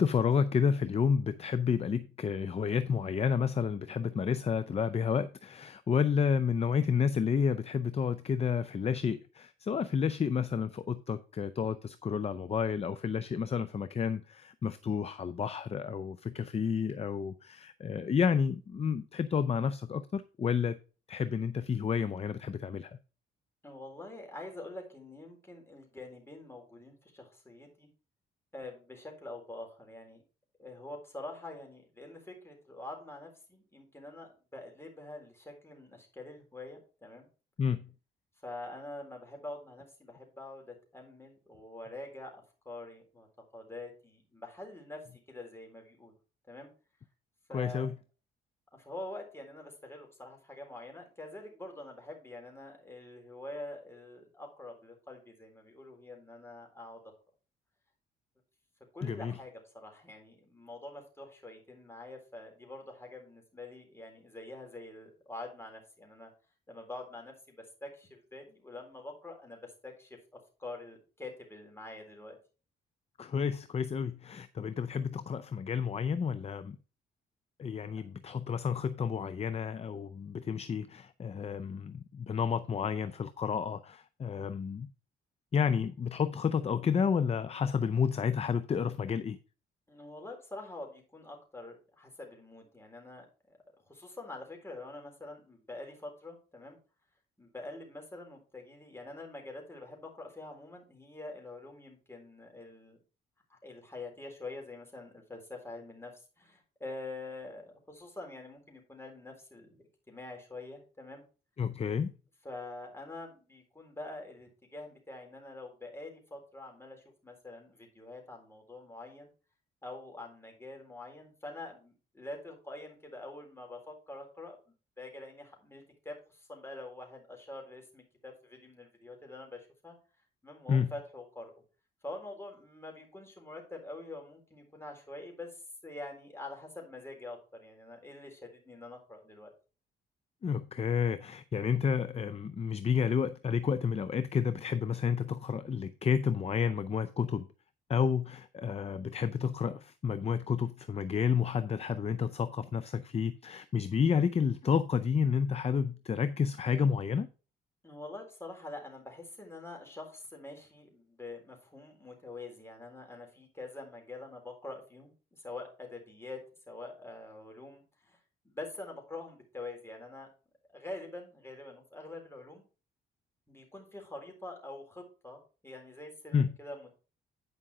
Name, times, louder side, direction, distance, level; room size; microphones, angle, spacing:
voice 1, 0.0-20.8 21.1-23.0 37.6-37.9 47.5-47.9 59.0-59.3 73.2-76.8 77.6-84.9 85.5-89.4 111.6-112.1 130.7-130.9 140.4-147.5 147.9-157.3 176.3-176.5, left 6 dB, 30° left, 0.5 m, -30 dB
voice 2, 23.6-27.9 28.5-30.2 30.6-37.3 38.4-43.3 43.5-46.1 46.5-46.7 47.5-47.9 48.7-57.0 58.9-66.3 66.7-70.2 70.6-72.4 89.9-93.6 93.9-96.8 97.4-103.0 103.5-111.2 112.4-119.3 119.8-124.6 125.0-130.0 130.4-131.5 132.0-139.5 157.8-168.2 168.4-170.3 170.7-172.6 173.5-176.9, left 2 dB, 10° left, 3.9 m, -46 dB
10.0 x 5.3 x 4.9 m
cardioid pair, 90°, 20 cm